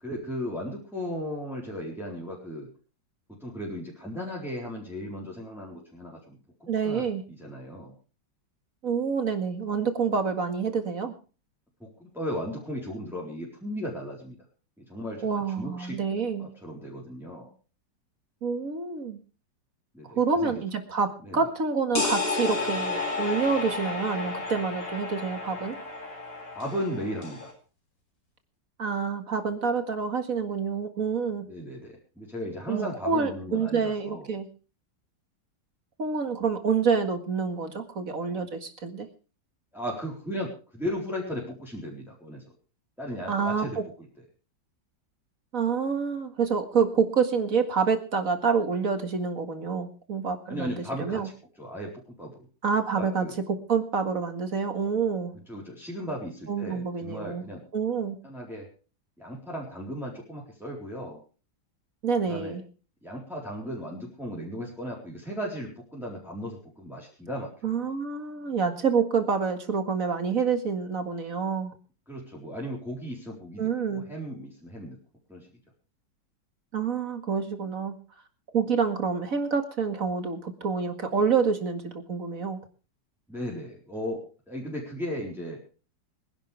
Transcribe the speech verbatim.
근데 그 완두콩을 제가 얘기한 이유가 그 보통 그래도 이제 간단하게 하면 제일 먼저 생각나는 것 중에 하나가 좀 네. 볶음밥이잖아요. 오 네네. 완두콩밥을 많이 해 드세요? 볶음밥에 완두콩이 조금 들어가면 이게 풍미가 달라집니다. 이게 정말 약간 와 중국식 네. 볶음밥처럼 되거든요. 오. 네네. 그래서 그러면 이게 이제 밥 네네. 같은 거는 같이 이렇게 올려 드시나요? 아니면 그때마다 또 해 드세요, 밥은? 밥은 매일 합니다. 아 밥은 따로따로 하시는군요. 음. 네네네. 근데 제가 이제 그러면 항상 밥을 콩을 먹는 건 언제 아니라서 이렇게 콩은 그러면 언제 넣는 거죠? 그게 얼려져 있을 텐데. 아 그 그냥 그대로 후라이팬에 볶으시면 됩니다, 꺼내서. 다른 야 아 야채들 볶 볶을 때. 아 그래서 그 볶으신 뒤에 밥에다가 따로 올려 드시는 거군요, 콩밥을 아니요, 아니요. 밥을 같이 만드시려면. 볶죠. 아예 볶음밥으로. 아 밥을 그러니까 같이 그 볶음밥으로 만드세요? 오. 그쵸, 그쵸. 식은 밥이 있을 좋은 때 정말 방법이네요. 그냥 오. 편하게 양파랑 당근만 조그맣게 썰고요. 그다음에 네네. 양파, 당근, 완두콩을 냉동해서 꺼내 갖고 이거 세 가지를 볶은 다음에 밥 넣어서 볶으면 맛이 기가 막혀요. 아 야채 볶음밥을 주로 그러면 많이 해 드시나 보네요. 그렇죠. 뭐 아니면 고기 있으면 고기 넣고 음. 햄 있으면 햄 넣고 그런 식이죠. 아 그러시구나. 고기랑 그럼 햄 같은 경우도 보통 이렇게 얼려 드시는지도 궁금해요. 네네. 어 아니 근데 그게 인제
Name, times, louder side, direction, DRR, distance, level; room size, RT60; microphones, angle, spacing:
voice 1, 0.0-2.7 3.4-7.9 11.8-14.4 14.8-16.0 16.4-17.5 19.9-20.5 21.2-21.4 26.5-27.5 31.5-34.3 39.7-42.4 43.0-43.8 50.5-51.2 51.6-51.9 52.2-52.3 53.0-53.3 55.5-57.6 58.2-58.7 59.2-61.2 62.2-62.6 63.0-67.8 72.1-75.0 75.3-75.5 83.3-85.6, equal, ahead, -4 dB, 4.1 m, -36 dB
voice 2, 6.7-7.2 8.8-11.1 15.2-16.5 18.4-19.2 20.2-25.8 28.8-31.5 32.7-34.5 36.0-39.1 43.3-43.8 45.5-51.3 52.6-55.3 56.5-57.4 57.7-58.2 62.0-62.6 67.6-71.7 73.6-74.1 76.7-78.0 78.5-82.6, right 5 dB, 50° right, 7 dB, 2.3 m, -27 dB
sound 1, 22.0-27.5, left 3 dB, 65° left, 4.6 m, -32 dB
25.0 x 11.0 x 3.4 m, 0.36 s
omnidirectional pair, 2.0 m